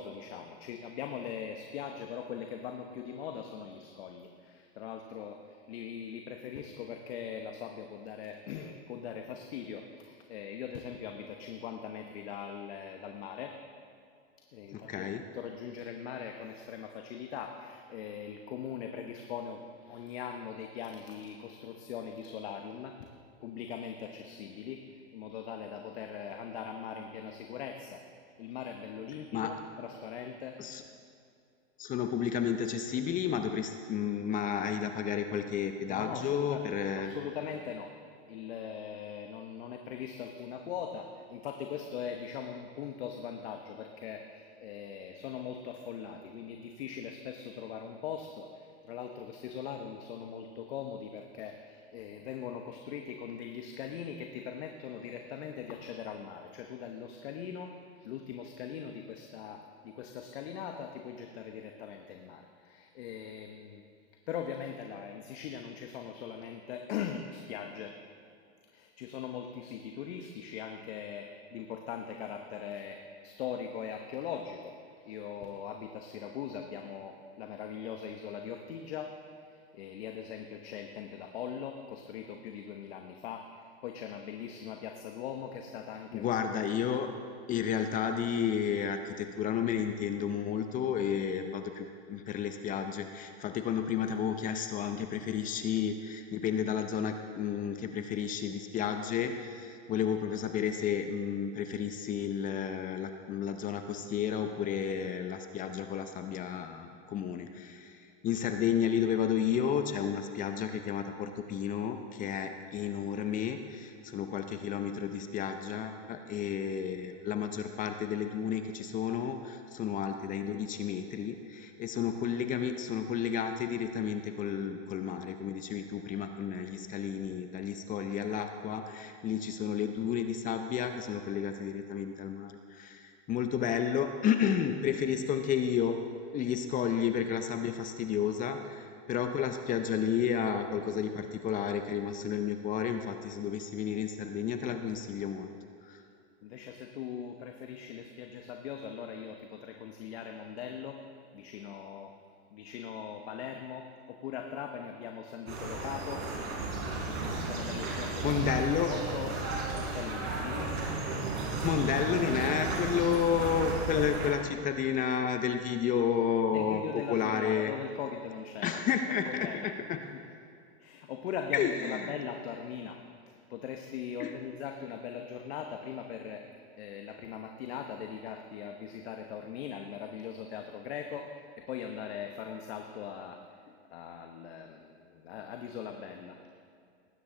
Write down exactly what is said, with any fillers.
diciamo. Ci, abbiamo le spiagge, però quelle che vanno più di moda sono gli scogli. Tra l'altro li, li preferisco perché la sabbia può dare, può dare fastidio. Eh, io ad esempio abito a cinquanta metri dal, dal mare, eh, okay. Posso raggiungere il mare con estrema facilità. Eh, il comune predispone ogni anno dei piani di costruzione di solarium pubblicamente accessibili, in modo tale da poter andare a mare in piena sicurezza. Il mare è bello limpido, ma trasparente. Sono pubblicamente accessibili, ma, dovresti, ma hai da pagare qualche pedaggio? No, assolutamente, per... assolutamente no. Il, non, non è prevista alcuna quota, infatti questo è, diciamo, un punto a svantaggio, perché eh, sono molto affollati, quindi è difficile spesso trovare un posto. Tra l'altro questi solarium sono molto comodi perché Eh, vengono costruiti con degli scalini che ti permettono direttamente di accedere al mare, cioè tu dallo scalino, l'ultimo scalino di questa, di questa scalinata, ti puoi gettare direttamente in mare. Eh, però ovviamente là, in Sicilia non ci sono solamente spiagge, ci sono molti siti turistici anche di importante carattere storico e archeologico. Io abito a Siracusa, abbiamo la meravigliosa isola di Ortigia. E lì ad esempio c'è il Tempio d'Apollo, costruito più di duemila anni fa, poi c'è una bellissima piazza Duomo che è stata anche... Guarda, io in realtà di architettura non me ne intendo molto e vado più per le spiagge. Infatti quando prima ti avevo chiesto anche preferisci, dipende dalla zona mh, che preferisci di spiagge, volevo proprio sapere se mh, preferissi il, la, la zona costiera oppure la spiaggia con la sabbia comune. In Sardegna, lì dove vado io, c'è una spiaggia che è chiamata Portopino, che è enorme, sono qualche chilometro di spiaggia e la maggior parte delle dune che ci sono sono alte dai dodici metri e sono, sono collegate direttamente col, col mare, come dicevi tu prima con gli scalini dagli scogli all'acqua, lì ci sono le dune di sabbia che sono collegate direttamente al mare. Molto bello, preferisco anche io gli scogli perché la sabbia è fastidiosa, però quella spiaggia lì ha qualcosa di particolare che è rimasto nel mio cuore, infatti se dovessi venire in Sardegna te la consiglio molto. Invece se tu preferisci le spiagge sabbiose, allora io ti potrei consigliare Mondello, vicino, vicino Palermo, oppure a Trapani abbiamo San Vito Lo Capo. Mondello? Mondello non è quello, quella, quella cittadina del video, video popolare. Del Covid non c'è. Oppure abbiamo una bella a Taormina. Potresti organizzarti una bella giornata prima per eh, la prima mattinata, dedicarti a visitare Taormina, il meraviglioso teatro greco, e poi andare a fare un salto a, a, a, ad Isola Bella.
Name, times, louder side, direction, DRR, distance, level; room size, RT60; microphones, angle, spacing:
voice 1, 0.0-13.5 14.5-23.0 23.4-24.8 25.1-28.0 28.4-30.6 35.9-37.9 38.3-63.8 64.3-68.0 68.7-79.1 79.5-86.3 146.4-151.0 151.3-152.1 152.5-156.3 157.4-158.4 158.8-160.8 164.0-164.2 166.5-168.8 169.3-169.7 170.8-173.0 173.3-176.4 176.8-181.3 181.6-183.4 183.9-186.4, left 8 dB, 65° left, 4 dB, 1.1 m, -41 dB
voice 2, 14.7-15.2 29.3-29.5 30.6-30.8 31.8-37.1 86.1-87.1 87.5-136.0 136.3-145.5 145.8-146.0 158.2-158.9 161.6-166.8 167.1-167.7 168.6-170.0 171.5-172.2 174.2-174.3, left 8 dB, 25° left, 7 dB, 0.6 m, -32 dB
sound 1, 155.5-164.3, right 3 dB, 65° right, 3.8 m, -34 dB
19.5 x 9.5 x 3.9 m, 2.4 s
hypercardioid pair, 125°, 34 cm